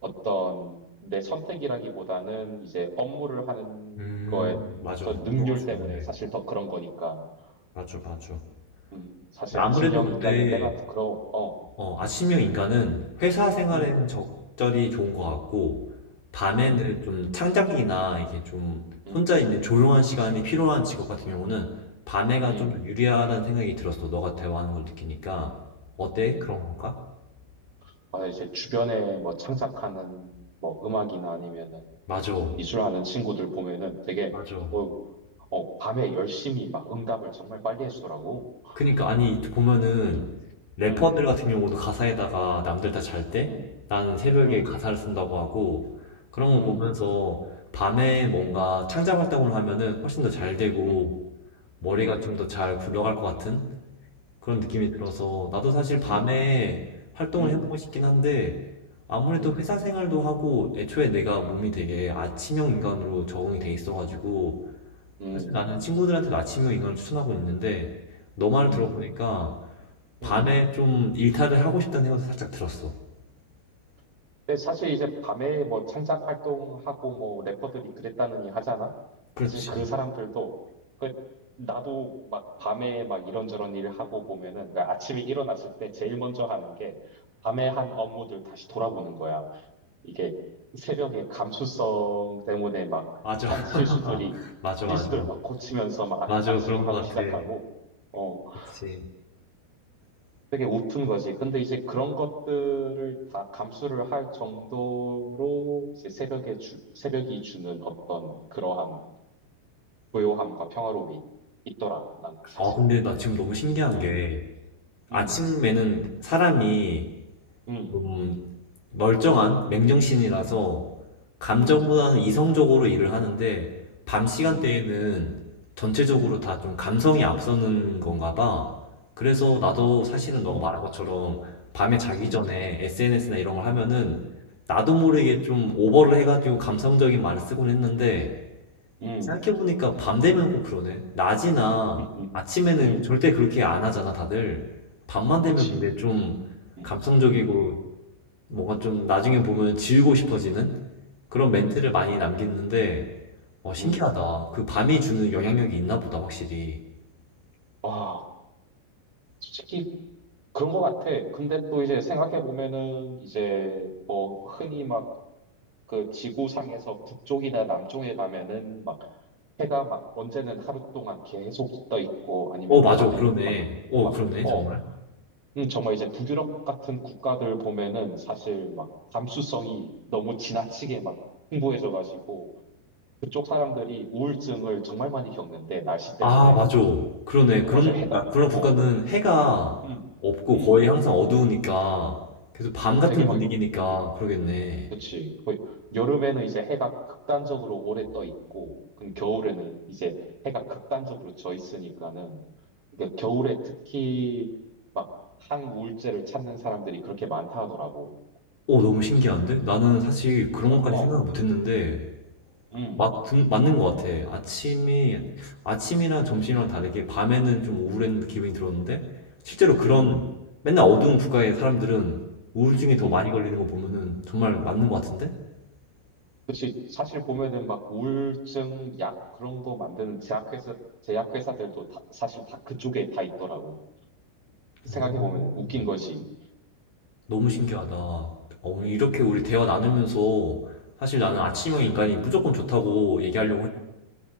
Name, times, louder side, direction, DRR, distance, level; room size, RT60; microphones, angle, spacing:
voice 1, 0.0-4.6 5.0-7.2 8.9-11.6 13.7-14.0 16.6-16.9 19.1-19.3 22.5-22.8 26.2-26.6 28.1-31.8 32.6-34.3 34.7-34.9 35.5-38.8 40.0-40.2 40.9-41.1 43.5-43.6 44.4-44.7 46.5-46.9 50.8-51.1 51.9-52.2 56.0-56.3 57.4-57.7 59.3-59.6 65.2-65.7 68.7-68.9 70.2-70.5 74.5-78.9 79.5-80.5 81.0-81.1 81.6-86.9 87.4-89.6 90.0-90.3 90.7-93.0 93.4-94.4 94.9-96.3 96.6-97.7 98.1-98.8 100.5-109.0 110.1-111.2 111.8-112.7 113.9-114.1 115.1-115.4 117.7-118.0 121.5-121.8 124.4-124.7 126.1-126.3 130.5-130.8 132.2-132.5 133.6-133.7 135.0-135.3 139.0-139.5 142.2-142.3 142.8-143.0 145.6-145.9 146.8-146.9 147.3-147.5 151.5-151.8 153.8-154.1 157.8-158.2 159.4-159.8 160.5-165.0 165.9-168.9 169.6-173.5 174.0-174.1 174.4-174.6 175.5-178.8 179.1-181.1 181.5-182.5 183.3-186.6 187.7-188.1 188.5-188.7 189.8-190.0 190.5-190.8 193.1-193.4 193.7-193.9 195.0-200.1 200.4-202.4 203.0-204.5 204.9-205.0 205.4-208.1 210.9-211.2 212.7-213.0 215.1-215.3 216.3-216.4 219.9-220.1 223.0-223.2 226.5-230.7 231.0-233.8 234.8-236.3 238.9-239.0 241.2-241.6, right 3 dB, 40° right, 2 dB, 3.1 m, -30 dB
voice 2, 4.0-5.9 7.8-8.4 9.5-10.7 11.8-14.3 14.6-15.8 16.3-18.8 19.1-21.7 22.1-25.6 26.0-27.0 32.1-32.6 34.3-34.7 38.8-40.2 40.8-43.6 43.9-45.9 46.3-47.4 47.7-51.1 51.8-53.8 54.5-56.8 57.2-58.6 59.1-64.6 65.5-67.9 68.4-69.5 70.2-73.0 79.4-79.8 93.2-94.2 94.6-95.3 96.3-97.4 98.8-99.0 112.6-114.4 115.1-117.1 117.9-118.4 118.9-120.9 121.4-123.7 124.1-125.4 125.8-128.7 129.2-134.2 134.7-138.3 139.3-142.0 142.3-144.7 145.1-146.4 146.8-147.8 148.5-150.9 151.3-153.1 153.6-156.8 172.7-174.8 186.2-189.8 190.2-192.2 192.6-194.9 208.7-212.0 213.0-219.1 219.5-220.3 220.6-222.2 222.5-225.4 234.9-235.5 237.3-238.3 238.6-240.6 241.0-243.7, left 3 dB, 60° left, 1 dB, 5.7 m, -23 dB
28.5 x 25.5 x 7.9 m, 0.91 s
omnidirectional pair, 4.8 m